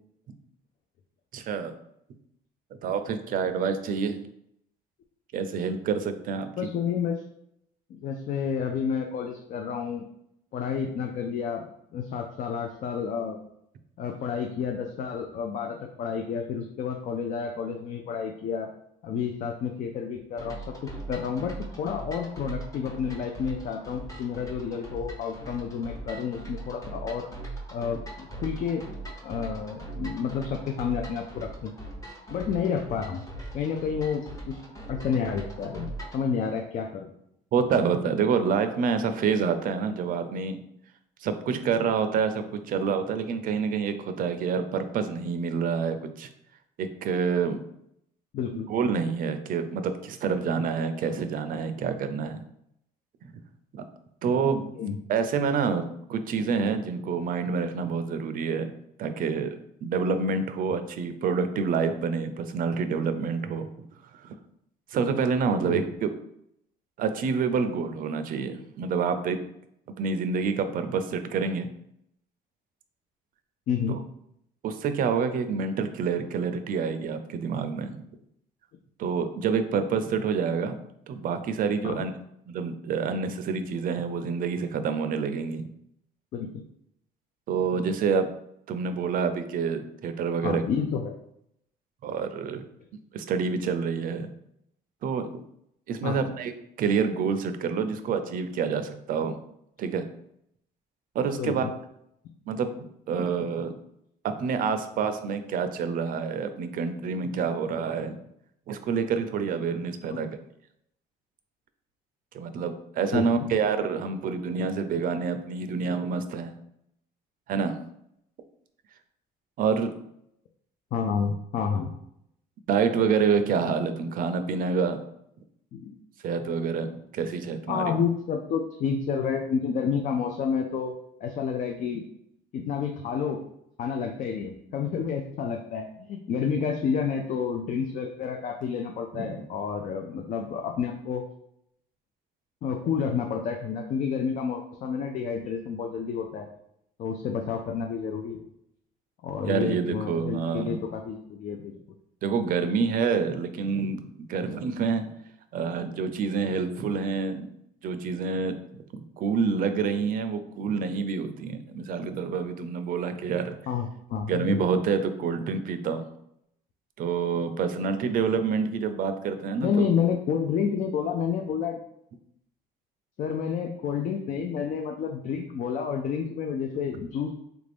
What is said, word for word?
अच्छा, बताओ फिर क्या एडवाइस चाहिए, कैसे हेल्प कर सकते हैं आपकी। बस वही मैं, जैसे अभी मैं कॉलेज कर रहा हूँ, पढ़ाई इतना कर लिया, सात साल आठ साल अ, अ, पढ़ाई किया, दस साल अ, बारह तक पढ़ाई किया, फिर उसके बाद कॉलेज आया, कॉलेज में भी पढ़ाई किया। अभी साथ में थिएटर भी कर रहा हूँ, सब कुछ कर रहा हूँ, बट थोड़ा और प्रोडक्टिव अपने लाइफ में चाहता हूँ कि मेरा जो रिजल्ट हो, आउटकम हो, जो मैं करूँ उसमें थोड़ा सा और अ, खुल के अ, मतलब सबके सामने अपने आप को रखूँ, बट नहीं रख पा रहा हूँ। कहीं ना कहीं वो कुछ अड़चने आ रही है आगे, समझ नहीं आ रहा है क्या करूँ। होता है होता है, देखो लाइफ में ऐसा फेज आता है ना जब आदमी सब कुछ कर रहा होता है, सब कुछ चल रहा होता है, लेकिन कहीं ना कहीं एक होता है कि यार पर्पस नहीं मिल रहा है कुछ, एक बिल्कुल। गोल नहीं है कि मतलब किस तरफ जाना है, कैसे जाना है, क्या करना है। तो हम्म। ऐसे में ना कुछ चीज़ें हैं जिनको माइंड में रखना बहुत ज़रूरी है, ताकि डेवलपमेंट हो, अच्छी प्रोडक्टिव लाइफ बने, पर्सनालिटी डेवलपमेंट हो। सबसे पहले ना मतलब एक अचीवेबल गोल होना चाहिए। मतलब आप एक अपनी ज़िंदगी का पर्पस सेट करेंगे हम्म। तो उससे क्या होगा कि एक मेंटल क्लैरिटी आएगी आपके दिमाग में। तो जब एक पर्पस सेट हो जाएगा तो बाकी सारी जो हाँ। अन, मतलब अननेसेसरी चीज़ें हैं वो ज़िंदगी से ख़त्म होने लगेंगी। बिल्कुल। तो जैसे अब तुमने बोला अभी कि थिएटर हाँ, वगैरह ये तो है। और स्टडी भी चल रही है, तो इसमें से हाँ। अपना एक करियर गोल सेट कर लो जिसको अचीव किया जा सकता हो। ठीक है। और उसके बाद बिल्कुल। मतलब अ, अपने आसपास में क्या चल रहा है, अपनी कंट्री में क्या हो रहा है, इसको लेकर भी थोड़ी अवेयरनेस पैदा करनी है। कि मतलब ऐसा ना हो बिल्कुल। कि यार हम पूरी दुनिया से बेगाने अपनी ही दुनिया में मस्त हैं, है ना। और हाँ हाँ हाँ। डाइट वगैरह का क्या हाल है, तुम खाना पीना का, सेहत वगैरह कैसी है हाँ, तुम्हारी। अभी सब तो ठीक चल रहा है क्योंकि गर्मी का मौसम है, तो ऐसा लग रहा है कि कितना भी खा लो, खाना लगता ही नहीं है। कभी कभी ऐसा लगता है, गर्मी का सीजन है तो ड्रिंक्स वगैरह काफी लेना पड़ता है, और अ, मतलब अपने आप को कूल रखना पड़ता है, ठंडा, क्योंकि गर्मी का मौसम है ना, डिहाइड्रेशन बहुत जल्दी होता है, तो उससे बचाव करना भी जरूरी है। और यार ये ये देखो, हेल्थ के लिए हाँ तो काफी जरूरी है, बिल्कुल। देखो गर्मी है, लेकिन गर्मी में अ, जो चीज़ें हेल्पफुल हैं, जो चीज़ें कूल लग रही हैं वो कूल नहीं भी होती हैं। मिसाल के तौर पर अभी तुमने बोला कि यार हाँ हाँ। गर्मी बहुत है तो कोल्ड ड्रिंक पीता हूँ। तो पर्सनालिटी डेवलपमेंट की जब बात करते हैं ना नहीं तो नहीं, मैंने कोल्ड ड्रिंक नहीं बोला, मैंने बोला, सर मैंने कोल्ड ड्रिंक नहीं, मैंने मतलब ड्रिंक बोला, और ड्रिंक में जैसे जूस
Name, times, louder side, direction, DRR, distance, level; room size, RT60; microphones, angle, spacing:
voice 1, 1.3-1.7 2.8-4.2 5.3-6.5 37.5-40.6 41.2-46.3 46.8-47.6 48.7-52.4 53.2-53.3 53.7-53.9 54.2-54.7 55.1-58.7 59.0-59.6 59.8-63.7 64.1-64.4 64.9-66.1 67.0-69.4 70.0-71.7 73.9-74.0 74.6-78.0 79.0-80.8 81.1-82.1 82.5-85.6 87.5-88.3 88.7-90.6 92.0-92.6 93.1-94.3 95.0-95.4 95.9-96.5 96.8-99.3 99.8-100.1 101.1-101.7 102.5-103.7 104.2-108.2 108.7-110.3 112.3-116.5 117.5-117.8 119.6-119.9 122.7-125.0 126.2-127.9 139.1-139.3 149.4-150.8 152.2-155.1 155.5-157.5 157.8-163.6 164.3-166.1 167.0-169.9, right 5 dB, 55° right, 9 dB, 0.4 m, -27 dB
voice 2, 6.6-7.2 7.9-10.1 10.5-13.4 14.0-18.7 19.0-27.3 27.7-28.8 29.2-31.7 32.3-33.2 33.5-34.6 34.9-37.1 48.3-48.7 54.8-55.0 65.7-65.8 73.7-74.0 81.8-82.0 86.3-86.6 90.4-91.1 96.0-96.2 101.4-101.7 110.1-110.3 113.1-113.3 120.9-121.9 125.7-125.9 127.7-130.9 131.2-132.0 132.5-133.4 133.8-141.2 142.6-146.5 147.0-148.5 149.2-151.7 163.7-164.6 169.6-171.8 173.2-177.3, left 6 dB, 55° left, 4 dB, 0.4 m, -30 dB
sound 1, 20.4-36.2, right 2 dB, 20° left, 0.8 m, -40 dB
3.4 x 2.5 x 3.4 m, 0.75 s
cardioid pair, 110°, 17 cm